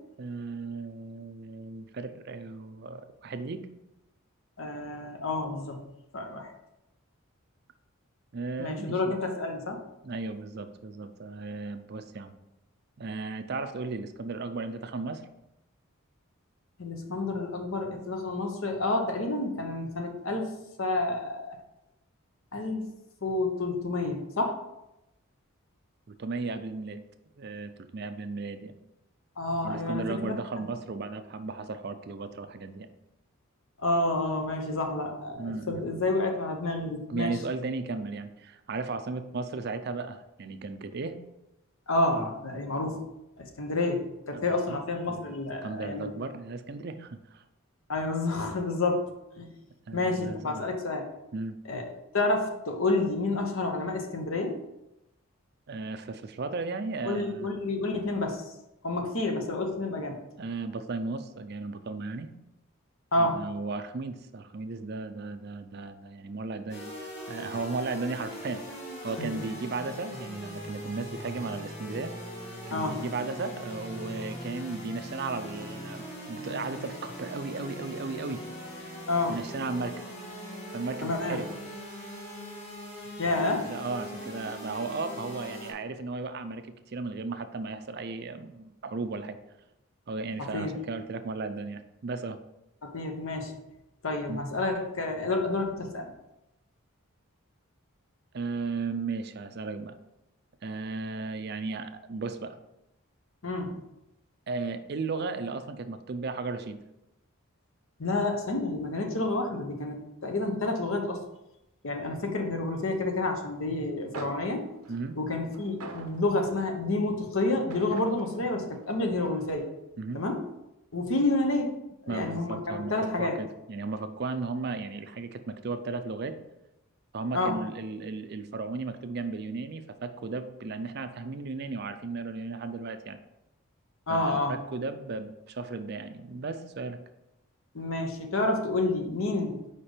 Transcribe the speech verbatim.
آه، فرق آه، واحد ليك. اه آه، بالظبط فرق واحد. آه، ماشي دورك ماشي. انت تسألني صح؟ ايوه بالظبط بالظبط. آه، بص يا عم، آه، تعرف تقول لي الاسكندر الاكبر امتى دخل مصر؟ الاسكندر الأكبر إذ دخل مصر اه تقريبا كان سنة ألف ألف وتلتمية صح؟ تلتمية قبل الميلاد. آه، تلتمية قبل الميلاد يعني. هو اه ايوه الاسكندر انا الاكبر دخل فاكر. مصر وبعدها بحبه حصل حوار كليوباترا والحاجات دي يعني. اه اه ماشي صح لا مم. ازاي وقعت مع دماغي دي؟ يعني سؤال ماشي. تاني يكمل يعني. عارف عاصمة مصر ساعتها بقى يعني كان كانت ايه؟ اه لا هي معروفة اسكندرية كانت هي أصلا عاصمة مصر ال- الاسكندر أيام. الاكبر هي اسكندرية. ايوه بالظبط بالظبط. ماشي آه، طب سؤال. هسألك سؤال. مم. آه، تعرف تقول لي مين أشهر علماء اسكندرية؟ آه، في في الفترة دي يعني قول آه، قول لي قول لي اتنين بس هم كتير بس لو قلت اتنين يبقى جامد. آه، بطليموس جاي من بطالمة يعني. آه، اه وارخميدس ارخميدس ده ده ده ده, ده يعني مولع الدنيا. آه، هو مولع الدنيا حرفيا. هو كان بيجيب عدسة يعني لما كانت الناس بتهاجم على الاسكندرية. كان بيجيب اه عدسة آه، وكان بينشنها على ال... بت- عدسة بتكبر قوي قوي قوي قوي قوي. اه بينشنها على المركب فالمركب اتسحلت. تمام. عشان كده ياه. اه عشان كده بقى هو اه هو يعني عارف ان هو يوقع مراكب كتيرة من غير ما حتى ما يحصل اي حروب ولا حاجة. هو يعني فعشان كده خطير قلت لك مولع الدنيا يعني. بس اه خطير ماشي. طيب هسألك آه، دور- دورك انت تسأل. آه، ماشي هسألك بقى. آه يعني بص بقى. امم آه ايه اللغة اللي أصلا كانت مكتوب بيها حجر رشيد؟ لا لا ثانية دي ما كانتش لغة واحدة دي كانت تقريبا ثلاث لغات أصلا. يعني أنا فاكر الهيروغليفية كده كده عشان دي فرعونية. مهم. وكان في لغة اسمها ديموتيقية دي لغة برضه مصرية بس كانت قبل الهيروغليفية. مهم. تمام. وفي اليونانية. ما يعني هم بالظبط كانوا هم ثلاث فكوها كده حاجات. يعني هم فكوها ان هم يعني الحاجة كانت مكتوبة بثلاث لغات. فهم كانوا ال- اه ال- ال- الفرعوني مكتوب جنب اليوناني ففكوا ده ب- لأن احنا فاهمين اليوناني وعارفين نقرا اليوناني لحد دلوقتي يعني. اه ففكوا اه ده ب- بشفرة ده يعني. بس سؤالك. ماشي تعرف تقول لي مين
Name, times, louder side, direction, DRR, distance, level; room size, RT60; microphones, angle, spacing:
voice 1, 0.2-3.7 8.3-9.0 10.0-12.3 13.0-15.3 26.1-27.0 27.4-28.8 29.6-32.9 35.4-35.9 37.1-41.2 44.3-44.8 45.1-45.2 45.6-47.4 49.9-50.7 51.3-51.6 55.7-57.5 60.4-62.3 63.2-72.1 72.7-78.4 79.3-80.0 80.7-81.4 83.2-83.3 83.6-89.4 90.1-92.4 94.3-94.4 98.3-100.0 100.6-102.6 104.5-106.8 114.9-115.2 120.0-120.2 122.1-126.4 127.1-133.2 134.1-137.0, right 3 dB, 50° right, 10 dB, 0.4 m, -35 dB
voice 2, 4.6-5.8 6.1-6.5 8.6-9.8 16.8-20.5 20.8-21.6 22.5-22.8 23.2-24.6 29.4-30.4 33.8-37.4 41.9-43.0 43.4-46.1 47.9-49.0 49.4-49.5 49.9-51.1 51.7-51.9 52.1-54.6 57.1-58.5 58.8-60.2 63.1-63.4 69.2-69.4 72.7-73.0 79.1-79.4 81.0-81.4 83.2-83.7 90.4-90.8 92.8-93.5 94.0-96.1 103.4-103.8 108.0-110.0 110.2-111.2 111.8-114.6 115.2-119.7 120.1-120.4 120.9-121.7 122.1-123.4 127.3-127.6 134.1-134.5 137.7-139.6, left 2 dB, 65° left, 4 dB, 0.9 m, -29 dB
sound 1, 66.7-85.7, equal, 30° left, 1.4 m, -41 dB
sound 2, 113.8-113.9 114.1-116.7 117.7-119.6, right 3 dB, 85° right, 0.7 m, -45 dB
5.0 x 4.4 x 5.0 m, 0.90 s
head